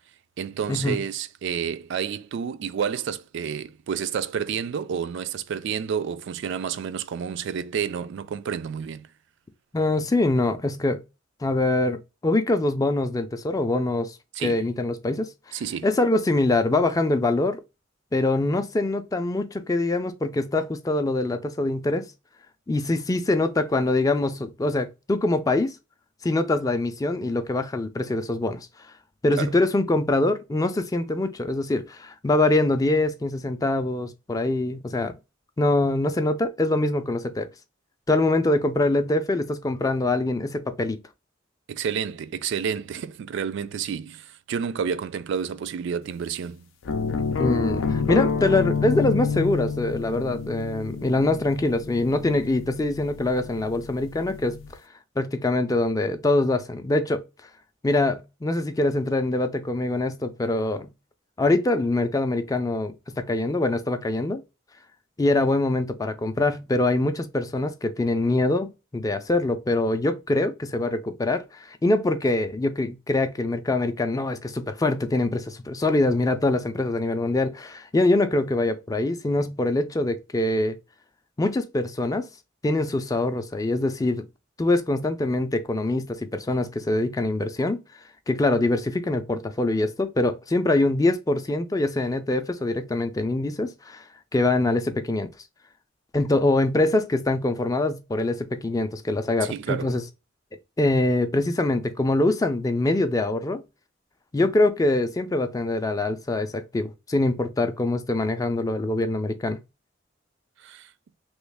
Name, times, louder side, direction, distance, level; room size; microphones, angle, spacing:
voice 1, 0.4-9.1 14.4-14.6 15.5-15.9 29.4-29.5 41.7-46.6 99.4-99.9 110.6-110.9, right 7 dB, 65° right, 0.3 m, -30 dB
voice 2, 9.7-11.0 11.4-17.6 18.1-22.1 22.7-25.8 26.2-28.7 29.2-35.1 35.6-37.5 38.1-41.0 47.4-54.6 55.2-57.2 57.8-60.9 61.4-64.4 65.2-80.8 81.4-82.3 82.6-84.3 84.6-87.8 88.3-94.0 94.3-95.3 96.1-100.0 100.8-103.6 104.3-109.6, left 2 dB, 20° left, 0.3 m, -24 dB
sound 1, 46.9-54.8, left 5 dB, 80° left, 0.4 m, -29 dB
3.1 x 2.4 x 3.3 m
head